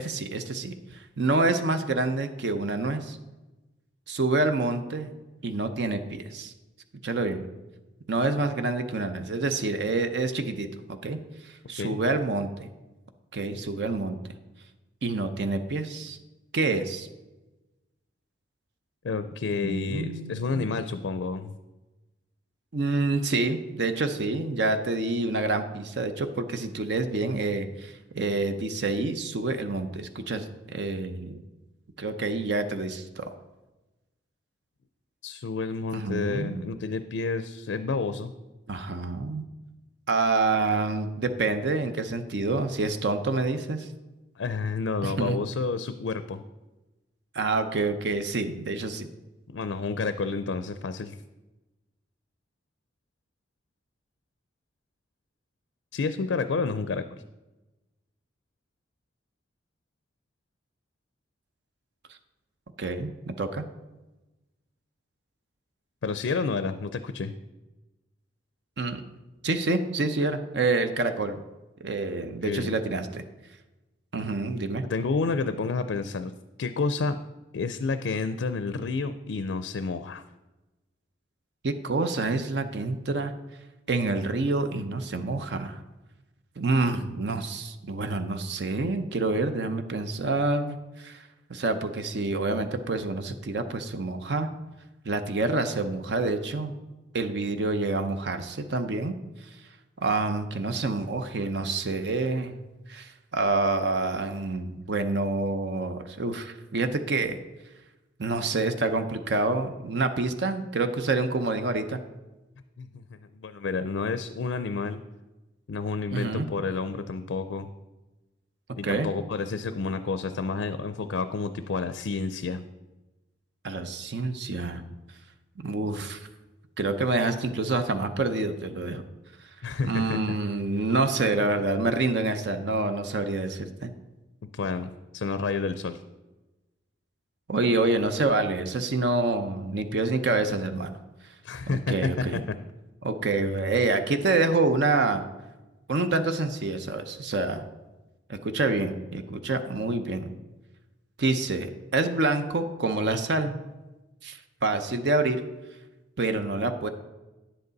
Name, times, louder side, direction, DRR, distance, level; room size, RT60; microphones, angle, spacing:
voice 1, 0.0-3.2 4.1-5.1 5.4-6.5 7.0-7.4 8.1-11.2 11.4-12.7 13.3-14.2 15.0-16.2 16.5-17.1 19.5-20.8 22.7-31.4 32.0-33.3 35.9-36.7 38.7-39.4 40.1-43.9 45.0-45.4 47.3-49.1 62.8-63.6 68.8-69.0 69.4-71.4 71.8-73.2 74.1-74.8 81.6-83.3 83.9-85.8 86.6-94.5 95.1-96.7 97.1-99.1 100.0-102.6 102.9-107.4 108.2-112.0 116.1-116.5 118.8-119.1 123.6-124.8 125.6-126.3 126.8-129.0 129.8-133.9 137.5-140.9 141.7-142.4 143.0-145.2 145.9-147.6 148.3-150.3 151.2-153.6 154.2-155.4 156.2-156.9, right 3 dB, 65° right, 8 dB, 0.6 m, -27 dB
voice 2, 19.0-21.5 35.2-38.3 44.4-46.4 49.5-51.2 55.9-57.0 66.0-67.3 72.4-72.8 74.8-76.3 76.6-77.2 77.5-80.2 112.8-115.0 115.7-117.7 118.8-122.6 129.6-130.2 134.5-136.0 141.4-142.4, left 4 dB, 90° left, 11 dB, 0.4 m, -30 dB
10.0 x 7.9 x 4.0 m, 1.1 s
head